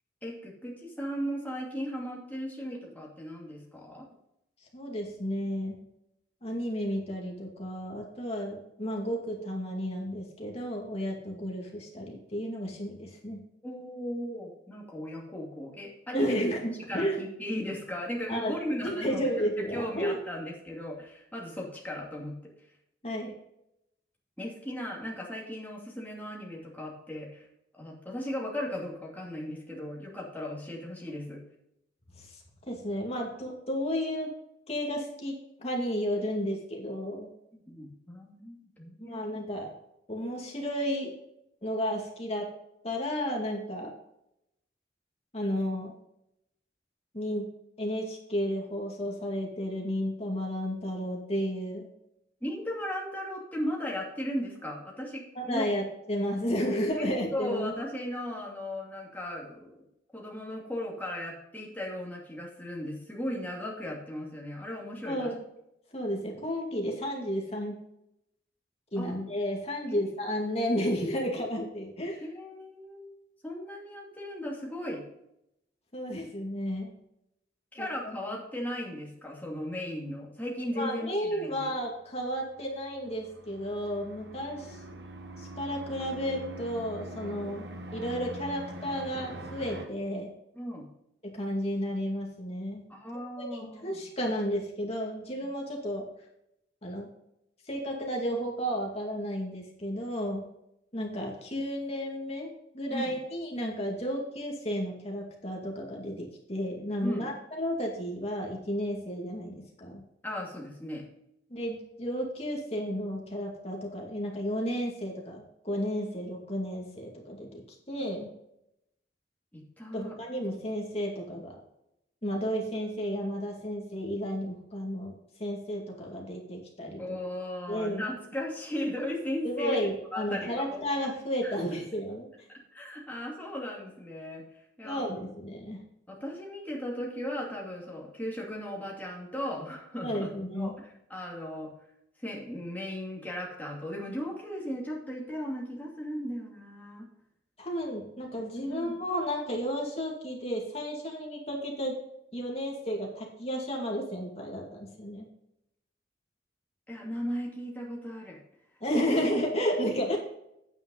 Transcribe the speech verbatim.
え、くくちさんの最近ハマってる趣味とかって何ですか？そうですね。アニメ見たりとか、あとは、まあ、ごくたまになんですけど、親とゴルフしたりっていうのが趣味ですね。おー、なんか親孝行。え、アニメの話から聞いていいですか？なんかあ、ゴルフの話大丈夫もめちゃくちゃですよ。興味あったんですけど、まずそっちからと思って。はい。ね、好きな、なんか最近のおすすめのアニメとかあって、あ、私がわかるかどうかわかんないんですけど、よかったら教えてほしいです。そうですね。まあ、ど、どういう系が好きかによるんですけど、うん、あ、どういうまあ、系？なんか、面白いのが好きだったら、なんか、あの、に エヌエイチケー で放送されてる忍たま乱太郎っていう、忍たま乱太郎ってまだやってるんですか？私もまだやってます。まだ結やって構ます。私の、あの、なんか、子供の頃からやっていたような気がするんです。すごい長くやってますよね。あれは面白い、そう、確かに。そうですね。今期でさんじゅうさんきあ、なんで、えー、さんじゅうさんねんめになるかなっていう。えーそんなにやってるんだ、すごい。そうですね。キャラ変わってないんですか？そのメインの。最近全まあ、然見てメインないんで。は変わってないんですけど、昔から比べると、その、いろいろキャラクターが増えてうん。って感じになりますね。あ特に、あ、確かなんですけど、自分もちょっと、あの、正確な情報かはわからないんですけど、なんかきゅうねんめぐらいうん、になんか上級生のキャラクターとかが出てきて、あの、乱うん。太郎たちはいちねん生じゃないですか。ああ、そうですね。で、上級生のキャラクターとか、え、なんかよねん生とかごねん生、ろくねん生とか出てきて、いた。と他にも先生とかが、まあ、土井先生、山田先生以外にも他の先生とかが出てきたりとかおー、で、懐かしい土井先すご生い、あの、キャあたりかも。ラクターが増えたんですよ。ああ、そうなんですね。いや、そうですね。私見てた時は多分そう、給食のおばちゃんと、そうですね。あの、せメインキャラクターと、でも上級生ちょっといたような気がするんだよな。多分、なんか自分うん。もなんか幼少期で最初に見かけたよねん生が滝夜叉丸先輩だったんですよね。いや、名前聞いたことある。なんか、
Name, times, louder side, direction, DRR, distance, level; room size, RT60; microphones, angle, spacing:
voice 1, 0.2-4.1 13.6-16.4 16.9-19.3 19.6-22.4 24.4-27.5 27.7-31.4 37.7-39.2 52.4-55.7 57.0-59.8 60.1-65.3 68.9-69.1 69.9-70.0 72.2-73.1 73.4-75.0 77.7-81.7 90.5-90.9 92.9-94.0 95.4-95.5 102.9-103.1 107.0-107.3 110.2-111.0 119.5-120.2 127.0-129.8 130.1-130.8 131.4-131.6 132.7-134.4 134.8-135.1 136.1-141.7 142.2-147.1 148.6-149.0 156.9-158.4 158.9-159.1, equal, 10° left, -3 dB, 2.6 m, -36 dB
voice 2, 4.7-5.8 6.4-13.4 16.1-17.2 18.3-20.2 23.0-23.3 32.1-32.3 32.7-34.3 34.7-37.3 39.0-39.7 40.1-41.1 41.6-42.5 42.8-43.9 45.3-45.9 47.1-47.5 47.8-51.9 55.4-55.8 56.1-57.7 65.1-65.4 65.9-67.8 68.9-72.2 75.9-76.9 77.8-78.1 80.8-84.8 85.4-90.3 91.2-92.8 93.1-93.5 93.8-96.0 96.8-97.1 97.7-100.5 100.9-110.0 111.5-118.3 119.9-121.6 122.2-127.0 127.7-128.0 129.4-132.3 134.8-135.8 140.0-140.7 147.6-152.0 152.3-155.3 158.8-160.2, equal, 35° left, 0 dB, 2.3 m, -32 dB
sound 1, 82.5-89.9, right 1 dB, 60° right, 1.3 m, -43 dB
9.3 x 8.9 x 4.0 m, 0.81 s
head